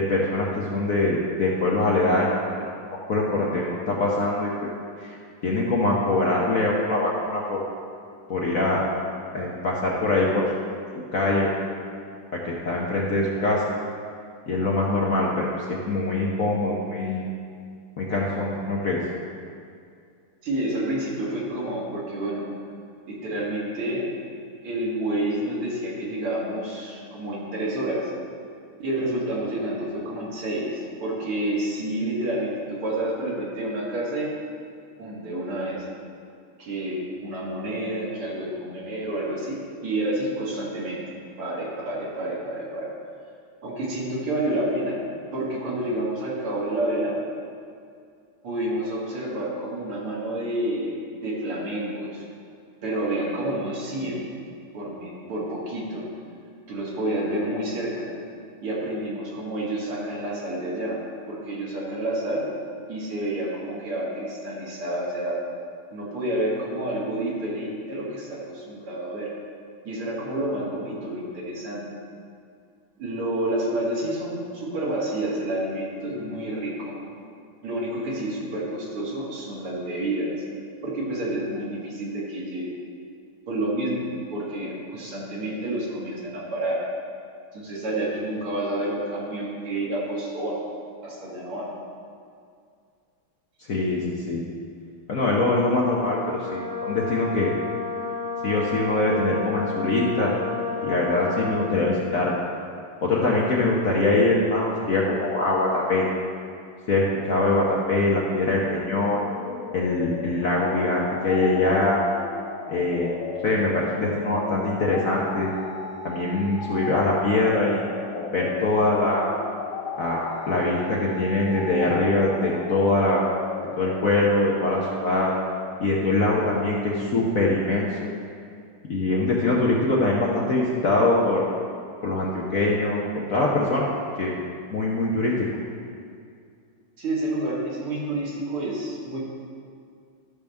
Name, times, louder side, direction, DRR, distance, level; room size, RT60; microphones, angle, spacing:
voice 1, 0.0-2.4 3.1-4.5 5.0-5.2 5.4-7.6 8.3-8.8 9.3-10.5 11.1-11.5 12.3-13.6 14.5-17.3 18.0-19.0 93.7-94.5 95.1-97.5 98.4-100.3 100.8-102.3 103.0-106.1 106.9-109.2 109.7-112.0 112.7-113.1 113.4-115.5 116.0-117.8 118.1-119.3 120.0-123.3 123.8-125.3 125.8-128.1 128.9-131.4 132.0-133.0 133.3-133.9 134.2-134.3 134.7-135.5, left 2 dB, 55° left, -4 dB, 1.0 m, -23 dB
voice 2, 20.4-22.5 23.1-24.1 24.6-28.1 28.8-34.3 35.0-35.8 36.6-42.9 43.6-45.0 45.3-47.2 48.4-51.0 51.2-52.2 52.8-54.2 54.7-56.1 56.7-58.1 58.6-61.0 61.3-62.5 62.9-65.4 65.9-69.3 69.8-71.8 73.0-77.0 77.6-80.3 80.8-82.7 83.5-84.1 84.3-86.8 87.5-90.5 91.0-91.7 137.0-139.2, right 1 dB, 75° right, -5 dB, 2.7 m, -29 dB
Brass instrument, 96.0-101.9, left 5 dB, 30° left, 1.1 m, -31 dB
Nuclear alarm of Tihange (Liège Belgium), 108.8-124.1, left 6 dB, 70° left, 1.5 m, -35 dB
13.0 x 6.5 x 3.5 m, 2.3 s
omnidirectional pair, 2.4 m